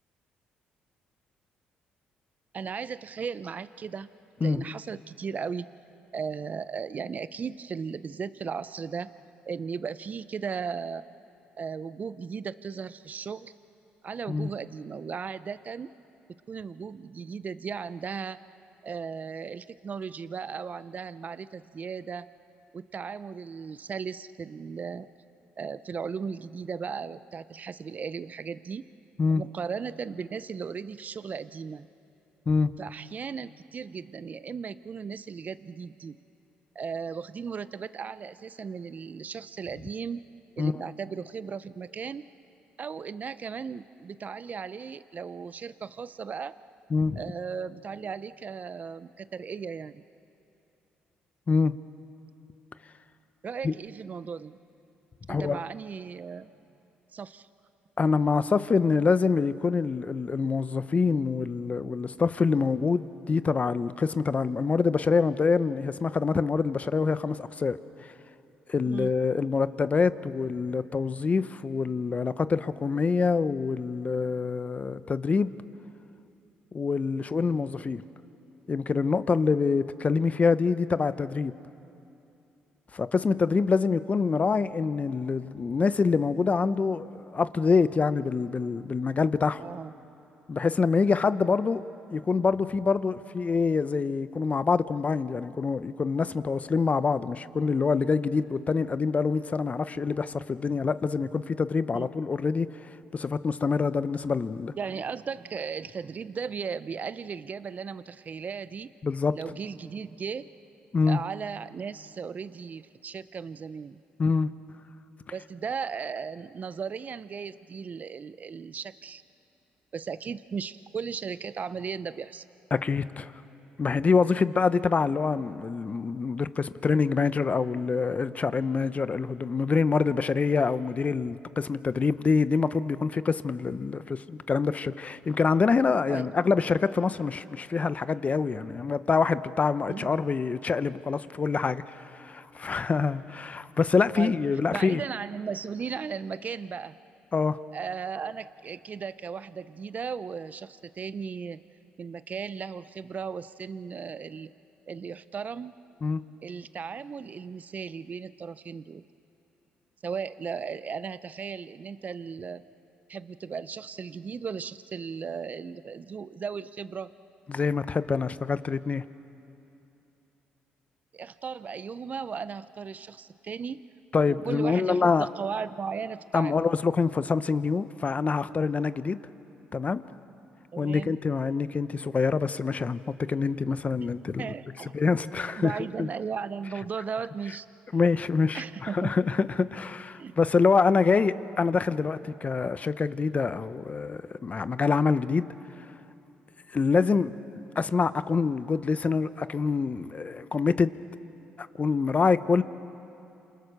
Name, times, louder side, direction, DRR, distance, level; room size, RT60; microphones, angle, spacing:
voice 1, 2.5-4.1 4.4-5.7 6.1-9.1 9.5-11.0 11.6-13.5 14.0-15.9 16.5-18.4 18.8-22.3 22.7-25.1 25.6-28.8 29.4-31.9 32.8-36.2 36.7-40.2 40.6-42.2 42.8-46.6 47.2-50.0 53.4-54.6 55.3-56.5 57.1-57.5 68.9-69.1 89.6-89.9 101.9-102.1 104.8-108.9 109.3-110.5 111.1-114.0 115.3-119.2 119.9-122.4 136.1-136.3 139.9-140.2 144.2-144.3 144.7-147.0 147.7-151.6 152.0-154.5 154.9-155.8 156.4-159.1 160.0-162.6 163.1-167.1 171.1-173.8 174.3-176.7 180.7-181.2 184.4-184.9 185.5-187.7 188.5-189.1 190.1-190.3, right 6 dB, 45° right, 15 dB, 0.7 m, -36 dB
voice 2, 46.9-47.2 51.5-51.8 53.6-53.8 55.3-55.6 58.0-68.1 68.7-75.5 76.7-78.0 78.7-81.5 82.9-89.6 90.5-91.8 92.1-102.7 103.1-104.7 109.0-109.3 110.9-111.2 114.2-114.5 122.7-123.3 123.8-145.0 147.3-147.6 156.0-156.2 167.5-169.0 174.1-175.3 176.3-179.2 179.7-180.0 180.8-184.5 184.9-185.7 186.0-186.1 187.9-195.5 196.7-197.4 197.7-200.9 201.6-202.6, left 5 dB, 40° left, 14 dB, 0.9 m, -26 dB
28.0 x 27.5 x 6.7 m, 2.8 s
supercardioid pair, 70°, 4 cm